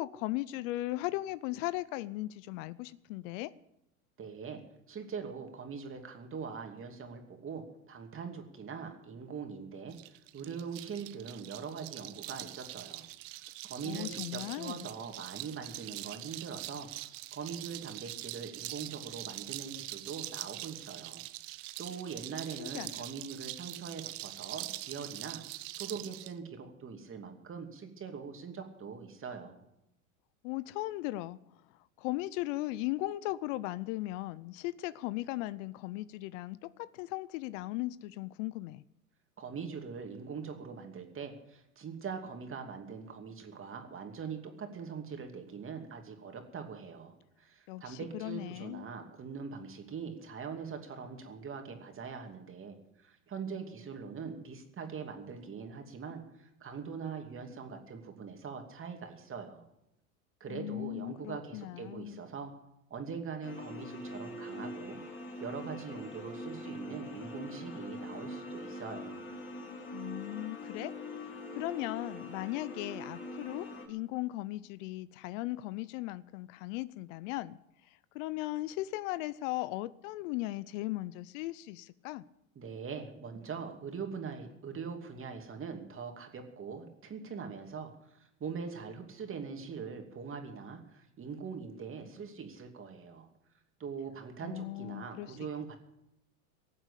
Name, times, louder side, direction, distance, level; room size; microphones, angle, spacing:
voice 1, 0.0-3.5 13.8-14.9 22.6-23.1 30.4-31.4 32.0-38.8 47.7-48.8 60.5-62.2 69.9-70.9 71.2-77.6 78.1-82.2 94.4-95.4, left 18 dB, 65° left, 0.7 m, -37 dB
voice 2, 4.2-4.6 4.9-10.0 10.3-13.1 13.7-16.9 17.3-21.2 21.8-25.4 25.7-29.6 39.4-59.6 60.4-62.5 62.9-65.0 65.4-69.2 82.5-93.3 93.8-95.8, right 6 dB, 30° right, 2.7 m, -42 dB
sound 1, 9.9-26.3, right 18 dB, 50° right, 0.8 m, -43 dB
sound 2, 63.4-73.9, left 1 dB, 25° left, 3.3 m, -43 dB
18.5 x 7.5 x 8.3 m
hypercardioid pair, 100°, 42 cm